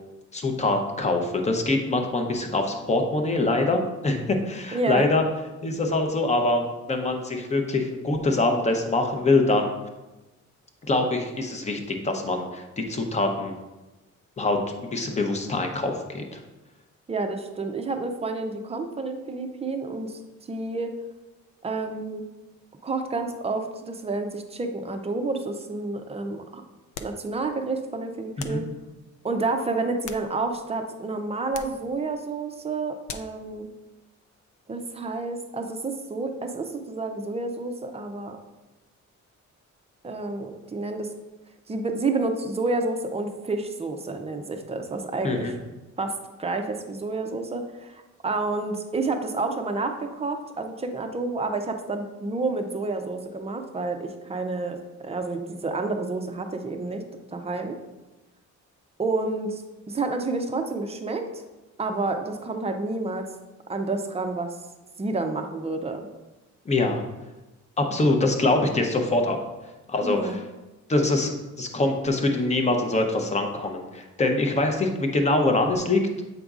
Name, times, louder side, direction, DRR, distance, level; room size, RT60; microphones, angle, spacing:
voice 1, 0.3-5.2 5.6-6.6 6.9-9.7 10.9-13.5 14.4-16.4 28.4-28.6 45.2-45.5 66.7-67.0 67.8-69.4 69.9-70.4 70.9-76.2, left 2 dB, 25° left, 4 dB, 0.6 m, -24 dB
voice 2, 4.7-5.1 17.1-20.2 20.5-21.0 21.6-22.3 22.8-26.6 27.0-28.7 29.2-33.7 34.7-38.4 40.0-41.1 41.7-45.5 46.0-54.8 55.0-57.0 57.3-57.8 59.0-59.6 59.9-61.4 61.8-63.3 63.7-64.6 65.0-66.1 70.0-70.4, right 3 dB, 20° right, 5 dB, 0.5 m, -29 dB
sound 1, 26.9-27.3 28.4-28.7 29.8-30.7 31.5-31.8 33.1-33.4, left 6 dB, 70° left, 0.5 m, -40 dB
7.9 x 5.1 x 2.4 m, 1.1 s
wide cardioid pair, 155°, 30 cm